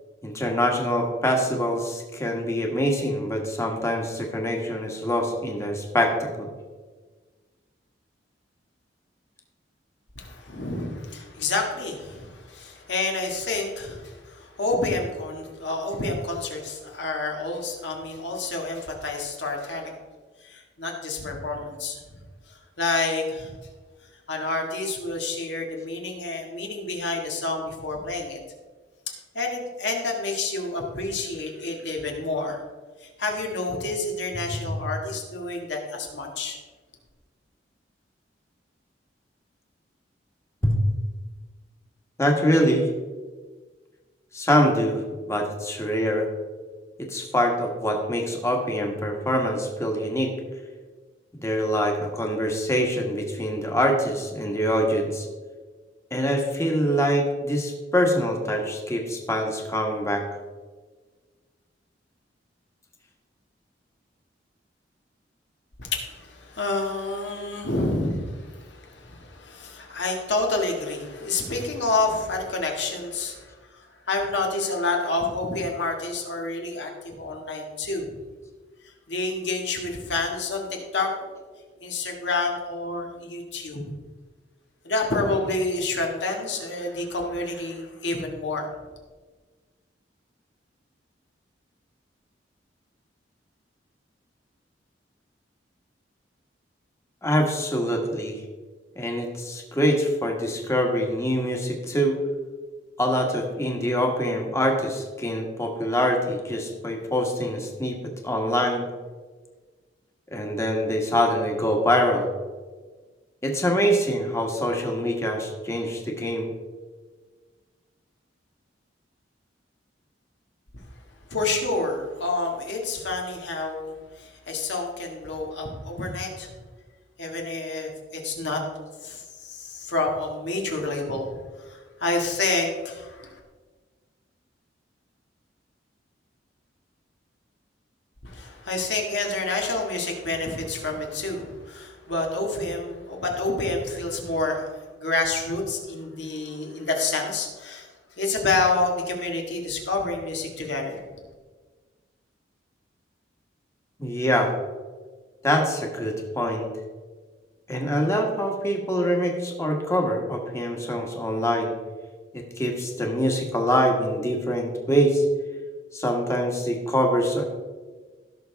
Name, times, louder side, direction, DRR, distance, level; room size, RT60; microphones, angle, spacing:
voice 1, 0.2-6.5 34.5-34.6 40.6-40.7 42.2-42.9 44.3-46.3 47.0-50.3 51.4-55.3 56.1-60.2 97.2-98.4 98.9-102.2 103.0-108.0 108.2-108.9 110.3-112.3 113.4-116.5 154.0-154.5 155.4-156.7 157.7-161.7 162.3-165.2 165.9-167.4, equal, 15° left, 1 dB, 1.5 m, -24 dB
voice 2, 10.2-19.9 20.4-22.0 22.5-23.5 24.3-28.4 29.1-32.6 33.0-36.6 65.8-78.1 78.8-83.9 84.8-88.7 121.3-126.5 127.2-128.6 129.0-133.4 138.2-147.9 148.2-151.0, left 3 dB, 75° left, 1 dB, 2.0 m, -29 dB
16.5 x 6.6 x 3.5 m, 1.4 s
head